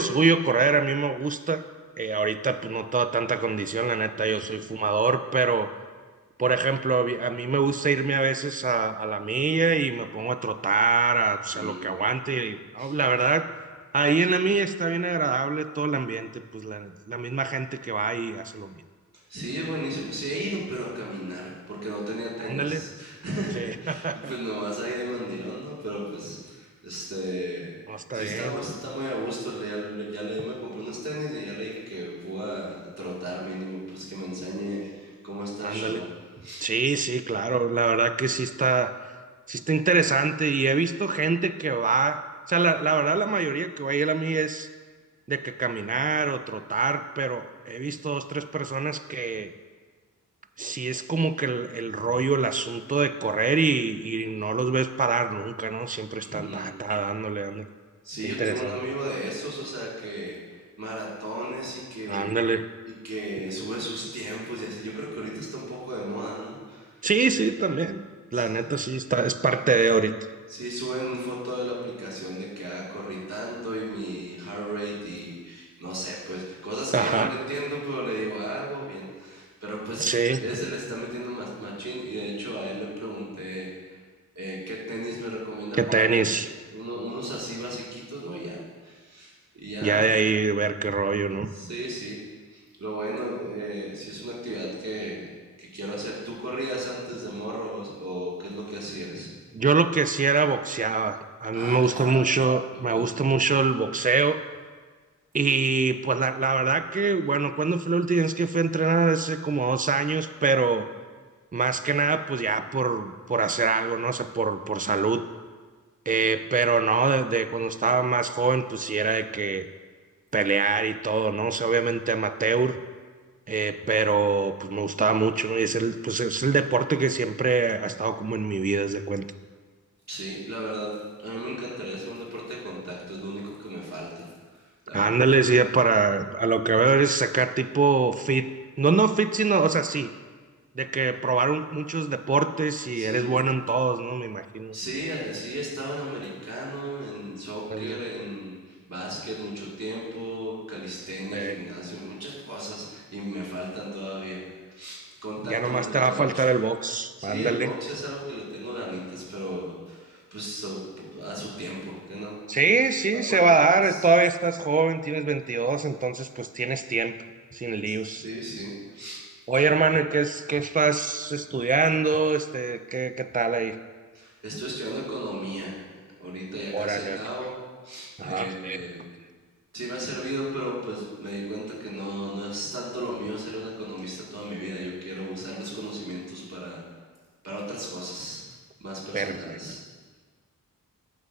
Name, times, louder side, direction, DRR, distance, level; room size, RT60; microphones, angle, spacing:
voice 1, 0.0-1.6 2.0-5.7 6.4-13.5 13.9-18.8 22.5-22.8 23.6-24.3 27.9-28.5 35.6-36.1 36.6-38.9 39.5-42.2 42.5-44.7 45.3-49.5 50.6-57.7 58.2-58.8 62.1-62.6 67.0-68.0 68.3-70.1 76.9-77.3 80.0-80.4 85.8-86.5 89.8-91.5 99.5-104.4 105.3-110.9 111.5-115.2 116.1-119.7 120.3-122.8 123.5-129.3 134.9-138.5 138.8-140.1 140.8-144.8 147.7-148.0 151.3-151.6 155.5-157.7 162.5-167.2 167.5-168.2 169.5-173.8 176.7-177.2 178.2-178.8 189.1-189.6, right 4 dB, 25° right, 12 dB, 0.4 m, -24 dB
voice 2, 4.3-4.6 11.5-12.0 12.8-12.9 19.1-36.0 36.4-36.7 56.2-56.6 58.0-62.3 63.0-67.5 68.3-68.7 70.5-84.0 84.3-86.4 86.7-90.1 91.5-92.2 92.5-95.3 95.6-99.3 101.5-102.4 102.9-103.1 108.8-108.9 116.1-116.2 130.1-135.2 142.9-143.5 144.7-154.4 154.7-156.5 157.2-162.4 163.1-164.1 167.9-169.2 174.1-175.8 176.2-177.5 177.8-179.0 179.7-186.8 187.4-188.4 188.8-189.8, right 1 dB, 55° right, -4 dB, 1.8 m, -34 dB
10.5 x 7.9 x 2.5 m, 1.5 s
wide cardioid pair, 55°, 33 cm